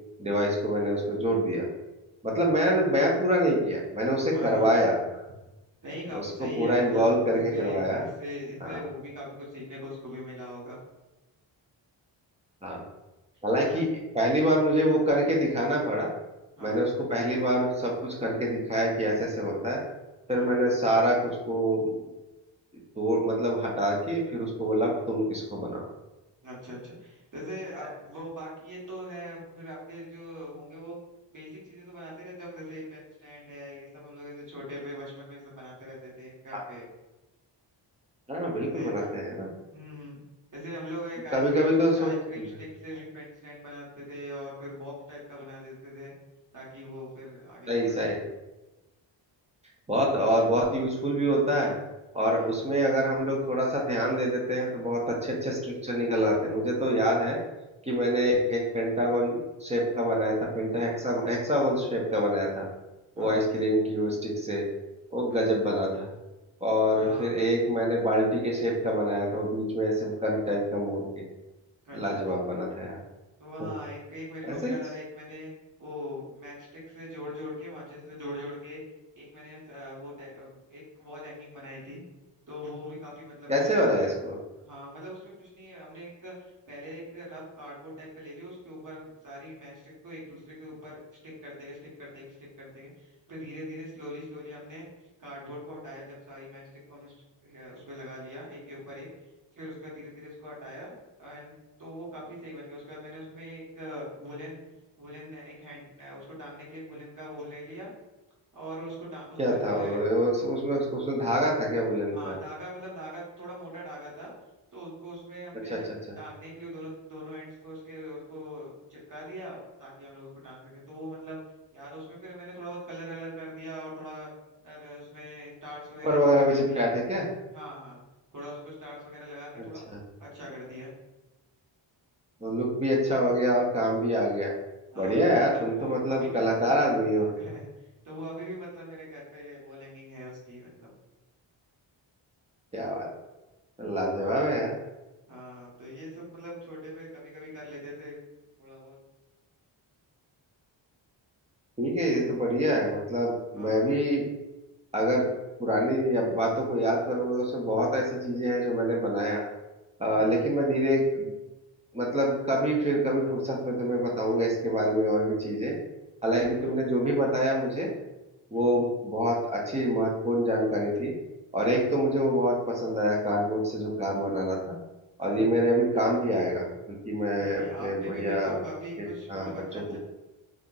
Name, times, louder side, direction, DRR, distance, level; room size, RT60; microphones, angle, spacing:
voice 1, 0.2-1.7 2.2-5.0 6.1-8.0 8.7-8.8 12.6-12.8 13.4-13.9 14.1-16.1 16.6-19.8 20.3-21.2 21.5-21.9 23.0-25.9 36.5-36.6 38.3-39.5 41.3-42.1 42.4-42.5 47.7-48.2 49.9-51.7 52.1-57.4 57.9-62.7 63.2-64.7 65.1-66.1 66.6-71.1 71.9-73.0 73.6-73.7 74.4-74.7 83.5-84.4 109.4-112.3 115.7-115.8 126.0-127.3 132.4-134.5 135.0-137.3 142.7-143.1 143.8-144.7 151.8-154.2 154.9-155.3 155.6-159.4 160.0-161.3 161.9-165.7 166.2-167.9 168.5-171.1 171.5-174.8 175.2-178.6 179.3-179.5 179.9-180.0, equal, 15° right, -1 dB, 0.5 m, -26 dB
voice 2, 4.3-4.7 5.8-10.8 13.6-13.8 16.6-16.9 20.3-20.6 26.4-31.0 31.3-36.8 38.7-39.1 39.7-40.2 40.5-46.1 46.5-48.2 52.3-52.6 63.1-63.4 65.3-65.5 66.9-67.3 71.8-72.2 73.4-75.5 75.8-78.8 79.2-82.0 82.5-84.1 84.6-94.9 95.2-96.6 96.9-97.1 97.4-99.1 99.5-101.5 101.8-104.6 105.0-107.9 108.5-110.1 112.1-114.3 114.7-115.9 116.2-121.4 121.7-124.3 124.6-126.9 127.5-128.0 128.3-129.9 130.2-130.9 134.9-136.8 137.4-140.9 144.2-144.5 145.3-148.2 148.6-149.0 153.5-153.9 160.1-160.5 166.4-166.8 168.5-168.8 175.2-175.5 177.3-180.0, equal, 40° right, -5 dB, 1.1 m, -41 dB
2.8 x 2.4 x 3.7 m, 1.0 s
wide cardioid pair, 175°, 49 cm